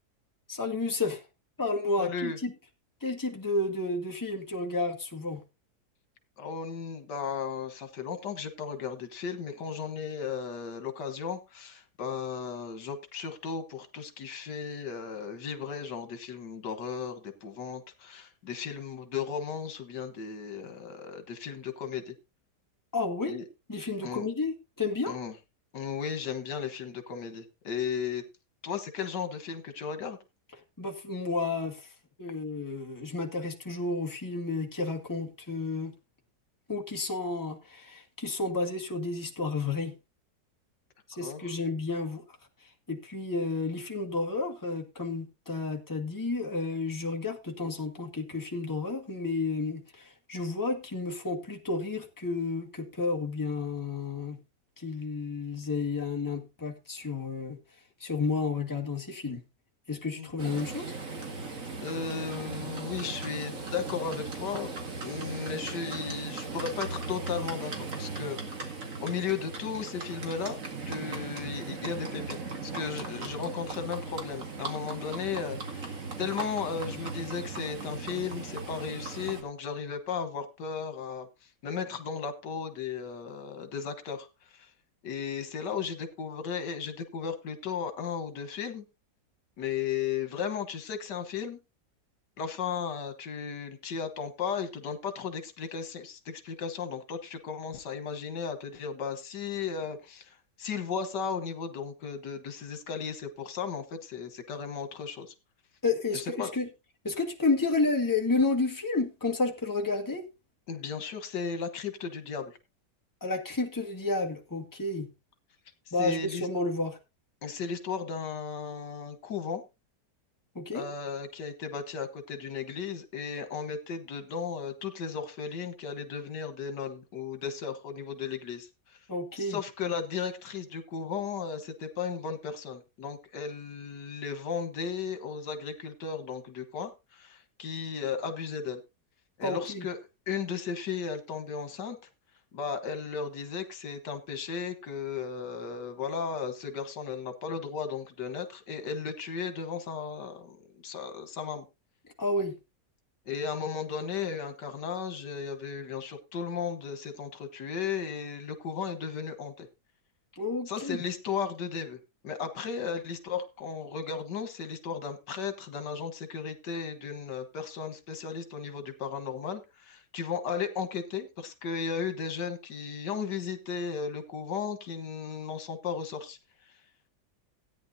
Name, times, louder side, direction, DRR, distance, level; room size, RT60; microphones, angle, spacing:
voice 1, 0.5-1.2 1.6-2.5 3.0-5.4 22.9-23.4 23.7-25.1 30.8-31.9 32.2-35.9 36.7-39.9 41.1-42.2 42.9-54.4 54.8-57.6 58.0-59.4 59.9-60.9 105.8-106.7 107.0-110.2 113.2-115.1 115.9-117.0 120.5-120.8 129.1-129.6 139.4-139.8 152.2-152.5 160.3-161.0, left 3 dB, 10° left, 2 dB, 1.7 m, -31 dB
voice 2, 2.0-2.4 6.4-22.1 23.3-23.4 24.0-24.3 25.1-25.3 25.7-28.2 28.6-30.2 41.2-41.4 60.2-60.3 61.8-64.7 65.0-67.7 68.0-68.7 69.0-70.6 70.9-72.4 72.6-84.7 85.0-88.9 89.6-91.6 92.4-105.3 106.1-106.5 110.7-112.6 115.9-116.5 117.4-119.6 120.7-129.0 129.4-138.8 139.4-140.0 140.3-142.0 142.5-150.6 150.8-151.7 153.3-159.7 160.7-162.0 162.2-176.4, left 6 dB, 80° left, 8 dB, 1.9 m, -35 dB
Livestock farm animals working animals, 60.4-79.4, right 3 dB, 50° right, 2.4 m, -38 dB
16.5 x 9.5 x 2.6 m, 0.26 s
omnidirectional pair, 1.8 m